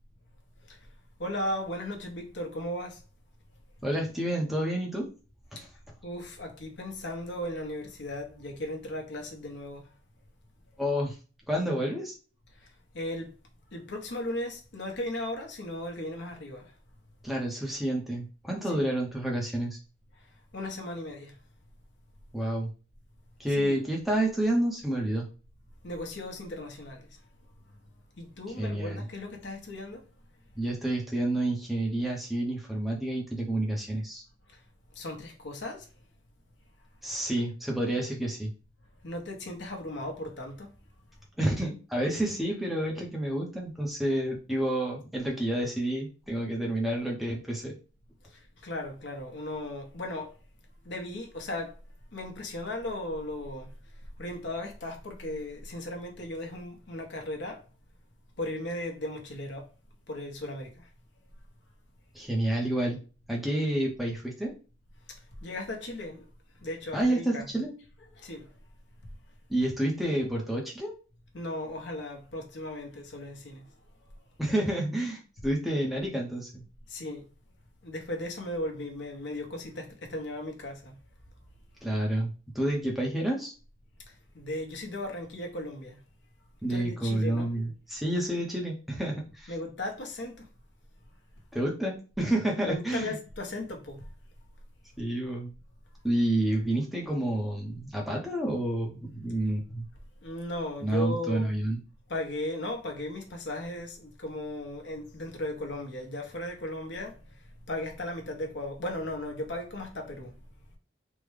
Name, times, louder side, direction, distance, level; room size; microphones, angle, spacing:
voice 1, 1.2-3.0 6.0-9.9 12.6-12.7 12.9-13.3 13.7-16.7 18.7-18.9 20.2-20.3 20.5-21.3 23.6-23.8 25.8-27.1 28.2-30.0 34.5-34.6 34.9-35.9 39.0-40.7 48.3-50.3 50.8-51.7 52.1-53.7 54.2-57.6 58.4-59.7 60.1-60.9 65.4-66.2 66.6-67.5 68.1-68.5 71.3-73.7 76.9-77.2 77.8-80.9 84.1-86.0 86.7-87.5 89.5-90.5 92.6-94.0 100.2-101.5 102.1-107.4 107.7-110.3, left 1 dB, 80° left, 0.9 m, -36 dB
voice 2, 3.8-5.1 5.5-5.6 10.8-11.1 11.5-12.1 17.2-19.8 22.3-22.7 23.4-25.3 28.6-29.0 30.6-34.2 37.0-38.5 41.4-47.7 62.1-63.0 63.3-64.5 66.9-67.7 69.5-70.9 74.4-76.6 81.8-83.5 86.6-89.5 91.5-93.1 95.0-95.5 96.0-99.8 100.8-101.8, right 1 dB, ahead, 0.7 m, -29 dB
3.6 x 2.1 x 3.2 m
head